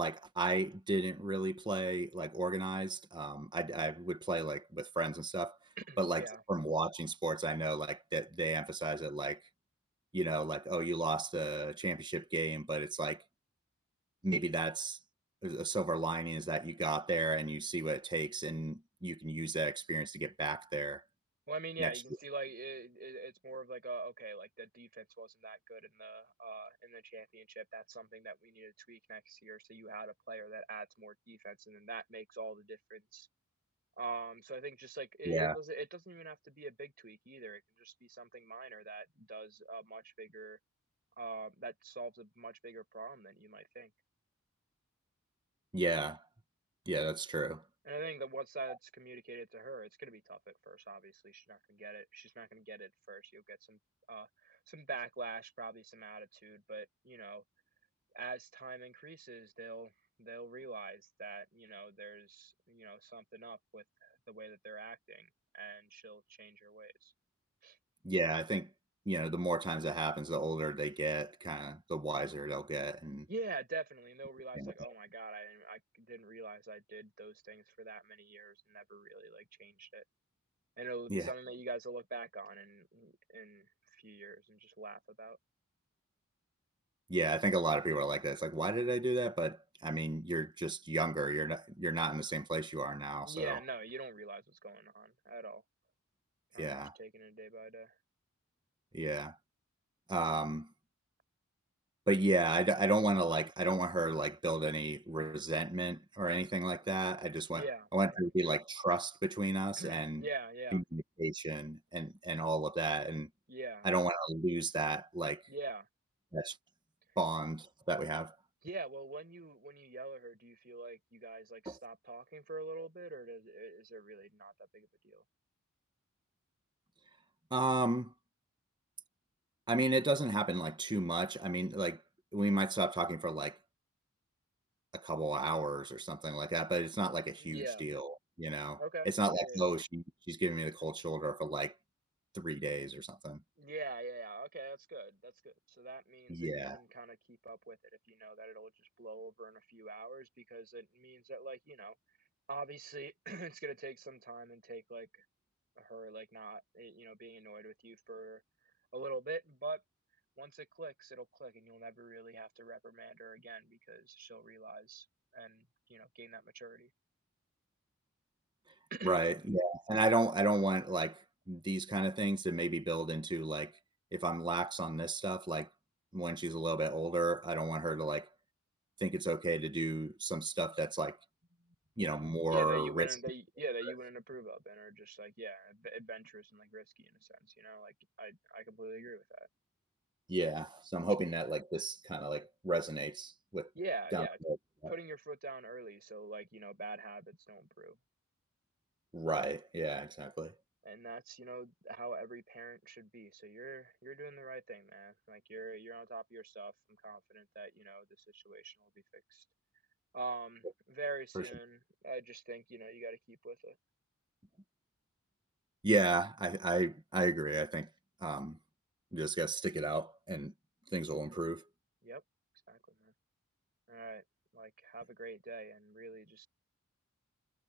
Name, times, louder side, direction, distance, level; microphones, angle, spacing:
voice 1, 0.0-5.6 6.0-9.4 10.1-13.2 14.2-15.0 15.4-21.0 21.8-21.9 35.3-35.6 45.7-46.2 46.9-47.6 68.0-68.7 69.1-73.3 74.5-74.9 81.1-81.3 87.1-93.6 96.6-97.0 98.9-99.4 100.1-100.7 102.1-107.6 107.9-110.2 110.7-113.3 113.8-115.4 116.3-116.6 117.2-118.3 121.7-121.8 127.5-128.1 129.7-132.0 132.3-133.6 134.9-138.8 139.0-141.7 142.3-143.4 146.3-146.8 169.0-173.7 174.1-175.7 176.1-178.3 179.0-181.2 182.0-183.1 190.3-193.7 194.1-194.6 194.8-194.9 199.1-200.5 211.3-211.5 215.8-217.9 218.2-218.6 219.1-220.5 220.9-221.6, right 2 dB, 20° right, 1.2 m, -34 dB
voice 2, 5.8-6.4 21.5-33.3 34.0-40.6 41.2-43.9 47.8-53.8 54.1-57.4 58.1-59.9 60.2-65.3 65.5-67.1 67.6-67.8 73.3-80.0 80.8-85.4 93.2-95.6 96.5-97.9 107.5-107.9 108.2-108.3 109.8-110.8 113.5-113.9 115.5-115.9 118.6-125.2 137.4-137.8 138.8-139.7 143.6-147.8 148.1-151.9 152.5-155.1 155.8-158.4 158.9-159.8 160.4-165.1 165.3-166.9 168.9-169.2 181.6-181.7 182.5-189.5 193.7-194.4 194.9-198.0 200.8-206.7 207.0-209.4 210.1-213.8 221.3-221.6 222.0-222.2 222.7-223.1 223.9-224.2 224.5-226.5, right 3 dB, 40° right, 4.9 m, -45 dB
head